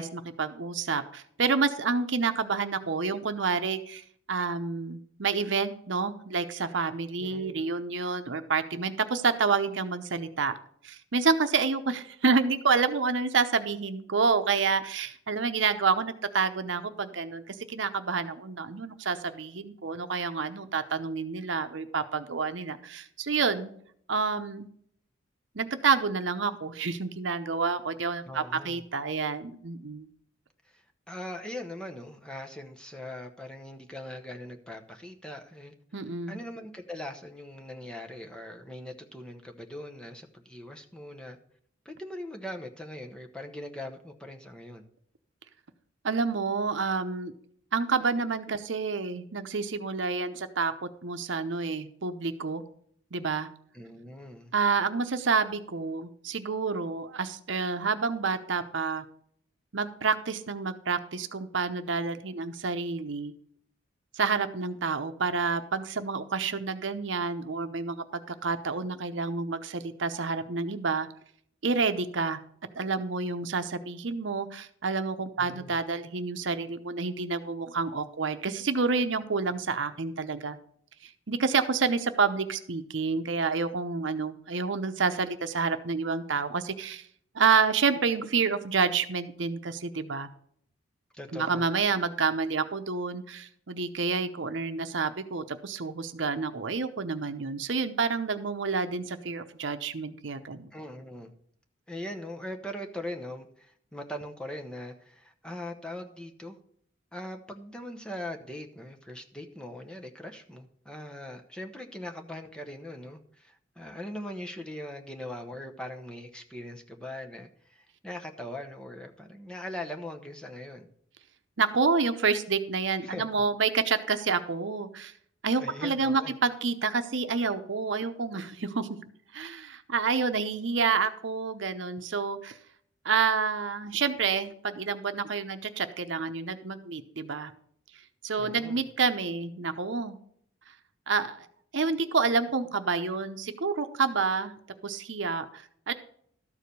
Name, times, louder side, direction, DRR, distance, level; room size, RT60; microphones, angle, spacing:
voice 1, 0.0-10.5 10.8-23.7 24.1-24.7 25.5-30.1 35.9-36.4 46.0-47.3 47.7-52.6 53.1-53.5 54.5-59.0 59.7-63.3 64.1-71.1 71.6-72.4 72.7-80.6 81.0-87.1 87.3-90.3 91.3-100.7 121.6-125.1 125.4-128.9 129.3-132.6 133.0-137.5 138.2-140.2 141.1-141.5 141.7-144.5 144.8-145.9, right 5 dB, 70° right, 9 dB, 0.8 m, -28 dB
voice 2, 7.2-7.6 28.2-28.8 30.6-35.7 36.3-41.4 41.8-44.9 53.7-54.5 75.4-75.7 91.1-91.6 100.7-101.3 101.9-106.6 107.1-120.9 123.0-123.2 125.6-126.4 138.4-138.8, left 1 dB, 5° left, 3 dB, 0.9 m, -41 dB
13.0 x 4.8 x 6.8 m, 0.63 s
head